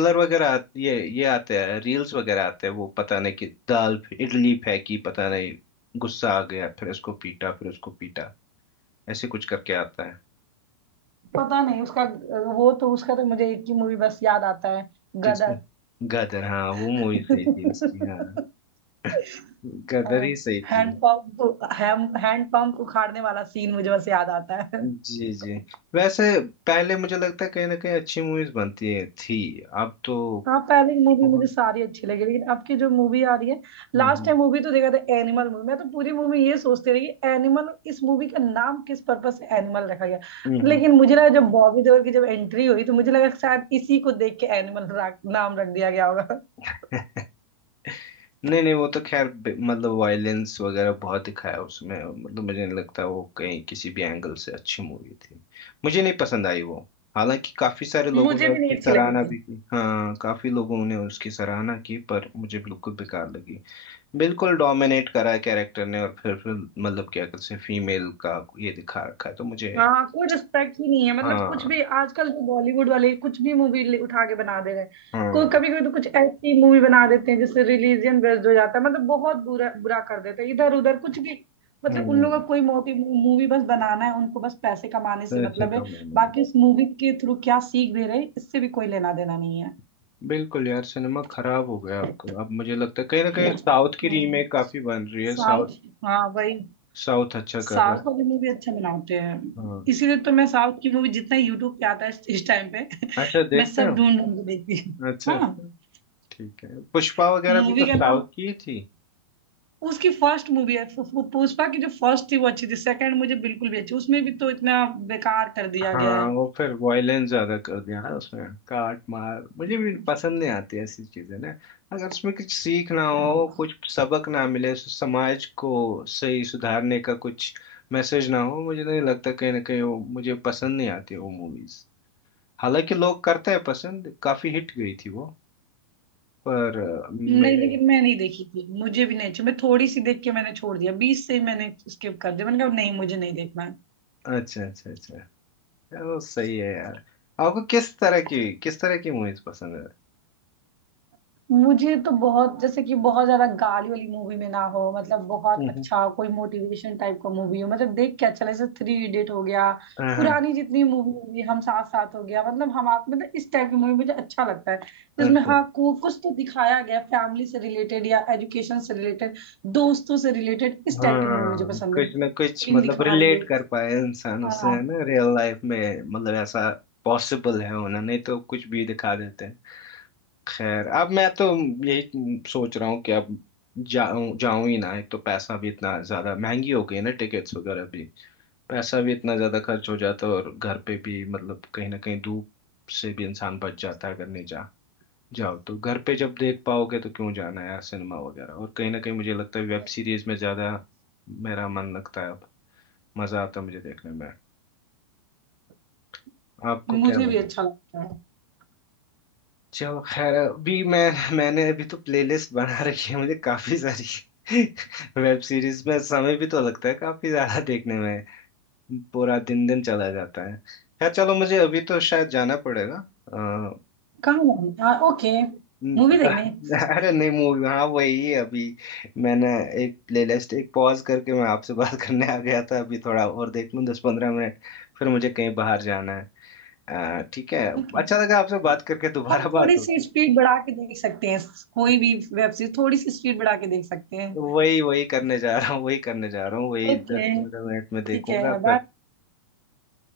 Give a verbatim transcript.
Colour वगैरह आ- ये ये आते हैं, रील्स वगैरह आते हैं, वो पता नहीं कि दाल इडली फेंकी, पता नहीं गुस्सा आ गया, फिर उसको पीटा, फिर उसको पीटा, ऐसे कुछ करके आता है। पता नहीं उसका। वो तो उसका तो मुझे एक ही मूवी बस याद आता है, किसका? गदर। गदर, हाँ वो मूवी सही थी उसकी, हाँ। गदर ही सही थी। Hand pump hand hand pump उखाड़ने वाला सीन मुझे बस याद आता है। जी जी। वैसे पहले मुझे लगता है कहीं ना कहीं अच्छी मूवीज बनती है थी, अब तो हाँ, पहले की मूवी मुझे बहुत। सारी अच्छी लगी, लेकिन अब की जो मूवी आ रही है। लास्ट हम्म, टाइम मूवी तो देखा था एनिमल मूवी, मैं तो पूरी मूवी ये सोचती रही एनिमल, इस मूवी का नाम किस पर्पज से एनिमल रखा गया। हम्म, लेकिन मुझे लगा जब बॉबी देओल की जब एंट्री हुई तो मुझे लगा शायद इसी को देख के एनिमल नाम रख दिया गया होगा। हम्म। नहीं नहीं, वो तो खैर बे- मतलब वायलेंस वगैरह बहुत दिखाया उसमें, मतलब मुझे नहीं लगता वो कहीं किसी भी एंगल से अच्छी मूवी थी। मुझे नहीं पसंद आई वो। हालांकि काफी सारे लोगों ने मुझे भी नहीं उसकी अच्छी लगी सराहना थी। भी की, हाँ काफी लोगों ने उसकी सराहना की, पर मुझे बिल्कुल बेकार लगी। बिल्कुल डोमिनेट करा है कैरेक्टर ने, और फिर फिर मतलब क्या कहते हैं, फीमेल का ये दिखा रखा है, तो मुझे। हाँ, कोई रिस्पेक्ट ही नहीं है, मतलब कुछ हाँ भी आजकल जो बॉलीवुड वाले कुछ भी मूवी उठा के बना दे रहे हैं। कोई हाँ। कभी कभी तो कुछ ऐसी मूवी बना देते हैं जिससे रिलीजियन बेस्ड हो जाता है, मतलब बहुत बुरा बुरा कर देते हैं इधर उधर कुछ भी। मतलब उन लोगों हम्म। का कोई मोटिव, मूवी बस बनाना है उनको, बस पैसे कमाने से ऐसे मतलब है। कम है नहीं। बाकी उस मूवी के थ्रू क्या सीख दे रहे हैं इससे भी कोई लेना देना नहीं है। बिल्कुल यार, सिनेमा खराब हो गया अब तो। अब मुझे लगता है कहीं ना कहीं साउथ की हम्म। रीमेक काफी बन रही है, साउथ। साउथ। हाँ वही। साउथ अच्छा कर रहा साउथ है। वाली मूवी अच्छा बनाते हैं। हाँ। इसीलिए तो मैं साउथ की मूवी जितना यूट्यूब पे आता है इस इस टाइम पे अच्छा, मैं देखते सब हो? ढूंढ ढूंढ के देखती हूँ। अच्छा हाँ। अच्छा। ठीक है, पुष्पा वगैरह भी मूवी तो का नाम, साउथ की ही थी। उसकी फर्स्ट मूवी है पु- पुष्पा की, जो फर्स्ट थी वो अच्छी थी, सेकंड मुझे बिल्कुल भी अच्छी, उसमें भी तो इतना बेकार कर दिया गया हाँ, है। वो फिर वॉयलेंस ज्यादा कर दिया ना उसमें, काट मार, मुझे भी पसंद नहीं आती ऐसी चीजें ना। अगर उसमें कुछ सीख ना हो, कुछ सबक ना मिले, समाज को सही सुधारने का कुछ मैसेज ना हो, मुझे नहीं लगता कहीं ना कहीं वो मुझे पसंद नहीं आती वो मूवीज। हालांकि लोग करते हैं पसंद, काफी हिट गई थी वो, पर अ, नहीं, मेरे। लेकिन मैं नहीं देखी थी, मुझे भी नहीं अच्छी, मैं थोड़ी सी देख के मैंने छोड़ दिया, बीच से ही मैंने स्किप कर दिया, मैंने कहा नहीं मुझे नहीं देखना है। अच्छा अच्छा अच्छा। चलो सही है यार। आपको किस तरह की किस तरह की मूवीज पसंद है? मुझे तो बहुत, जैसे कि बहुत ज्यादा गाली वाली मूवी में ना हो, मतलब बहुत हम्म। अच्छा कोई मोटिवेशन टाइप का मूवी हो, मतलब देख के अच्छा लगे, जैसे थ्री इडियट हो गया, हाँ हाँ। पुरानी जितनी मूवी होगी, हम साथ साथ हो गया, मतलब हम आप मतलब इस टाइप की मूवी मुझे अच्छा लगता है, जिसमें अच्छा। हाँ को कुछ तो दिखाया गया फैमिली से रिलेटेड या एजुकेशन से रिलेटेड, दोस्तों से रिलेटेड, इस टाइप की मूवी मुझे हाँ, पसंद है। कुछ ना कुछ इन मतलब दिखा रही रिलेट है। कर पाए इंसान उससे, है हाँ ना, रियल लाइफ में मतलब ऐसा पॉसिबल है होना, नहीं तो कुछ भी दिखा देते हैं। खैर, अब मैं तो यही सोच रहा हूँ कि अब जाऊं जाऊं ही ना। एक तो पैसा भी इतना ज्यादा महंगी हो गई है ना, टिकट्स वगैरह भी, पैसा भी इतना ज्यादा खर्च हो जाता है, और घर पे भी मतलब कहीं ना कहीं धूप से भी इंसान बच जाता है अगर नहीं जा जाओ तो। घर पे जब देख पाओगे तो क्यों जाना है यार सिनेमा वगैरह। और कहीं ना कहीं मुझे लगता है वेब सीरीज में ज्यादा मेरा मन लगता है अब, मजा आता है मुझे देखने में। आपको क्या मुझे भी लगा? अच्छा लगता है। चलो खैर, अभी मैं मैंने अभी तो प्लेलिस्ट बना रखी है मुझे काफी सारी वेब सीरीज में समय भी तो लगता है काफी ज्यादा देखने में, पूरा दिन दिन चला जाता है। खैर चलो, मुझे अभी तो शायद जाना पड़ेगा। कहाँ जाना? हाँ, ओके। मूवी न- देखने। अरे नहीं, मूवी, हाँ वही अभी मैंने एक प्लेलिस्ट एक पॉज करके मैं आपसे बात करने आ गया था, अभी थोड़ा और देख लूँ दस पंद्रह मिनट, फिर मुझे कहीं बाहर जाना है। अ, ठीक है। ओके। अच्छा लगा आपसे बात करके, दोबारा हम बात थोड़ी सी होगी। स्पीड बढ़ा के देख सकते हैं, कोई भी वेब सीरीज थोड़ी सी स्पीड बढ़ा के देख सकते हैं। तो वही वही करने जा रहा हूँ, वही करने जा रहा हूँ, वही दस ओके। पंद्रह मिनट में ठीक देखूंगा है, फिर। बाय।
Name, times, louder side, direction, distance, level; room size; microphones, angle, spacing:
voice 1, 0.0-5.6 5.9-8.3 9.1-10.2 15.2-15.3 16.0-18.3 19.0-19.2 19.6-20.9 24.8-25.6 25.9-30.4 31.3-31.4 33.9-34.3 40.4-40.8 46.6-47.0 47.8-48.1 48.4-55.1 55.5-56.8 57.1-58.6 58.8-69.8 71.2-71.7 75.1-75.5 81.9-82.3 85.3-86.2 90.2-95.7 97.0-98.0 99.6-99.9 103.2-104.0 105.0-105.7 106.4-107.7 108.0-108.8 115.8-121.5 121.9-131.8 132.6-135.3 136.5-137.7 144.2-145.2 145.9-147.0 147.4-149.3 149.6-149.9 155.6-155.8 160.0-160.3 165.2-165.3 170.9-176.8 177.1-180.0 180.5-183.4 183.8-188.3 188.7-192.4 192.9-194.7 195.3-200.8 201.3-202.4 203.2-204.3 206.6-207.4 209.7-214.2 214.5-218.4 218.9-223.7 225.8-239.9 244.3-248.8, left 7 dB, 30° left, 0.6 m, -25 dB
voice 2, 11.3-14.9 15.1-15.6 16.7-18.4 19.1-19.4 20.0-20.3 20.7-25.0 30.5-46.4 58.1-59.3 69.7-74.9 75.3-81.4 81.8-89.7 92.0-92.1 93.3-93.6 94.0-94.4 95.4-95.7 96.0-96.7 97.7-105.0 105.3-105.6 107.5-108.2 109.8-116.3 119.7-120.1 123.1-123.5 137.3-143.8 151.5-155.6 155.9-159.9 160.2-164.9 165.2-172.1 172.6-173.4 174.4-174.8 199.8-199.9 206.9-208.2 224.2-225.6 225.9-226.5 237.7-238.1 239.3-244.4 246.8-247.6 248.1-248.8, right 10 dB, 70° right, 0.6 m, -22 dB
4.8 x 2.1 x 3.0 m
hypercardioid pair, 125°, 14 cm